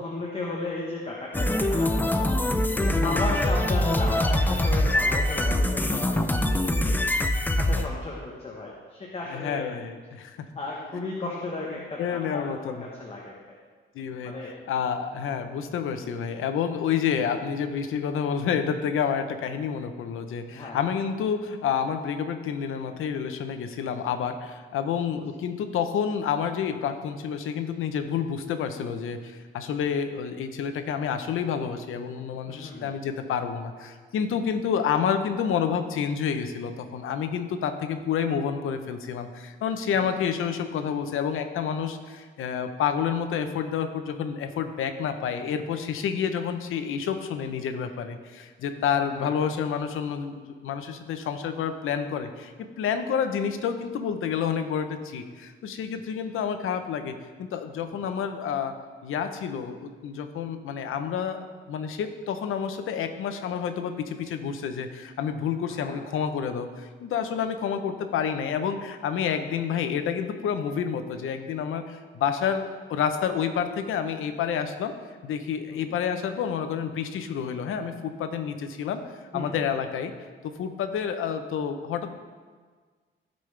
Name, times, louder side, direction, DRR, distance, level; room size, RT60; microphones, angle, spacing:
voice 1, 0.0-7.0 7.5-9.7 10.5-13.6 14.2-14.6 20.5-20.8 25.1-25.2 32.5-32.9 39.9-40.1 49.0-49.3 57.9-58.1 65.7-66.1 75.7-76.0 79.3-79.6, left 2 dB, 30° left, -3 dB, 1.2 m, -35 dB
sound 1, 1.3-7.8, left 1 dB, 10° left, 0.4 m, -24 dB
voice 2, 2.9-3.3 9.3-10.5 12.0-12.9 13.9-57.1 57.4-58.7 59.0-74.9 75.2-79.0 79.3-80.1 80.6-82.1, left 7 dB, 80° left, 7 dB, 0.8 m, -29 dB
15.5 x 5.5 x 3.3 m, 1.5 s
cardioid pair, 140°, 21 cm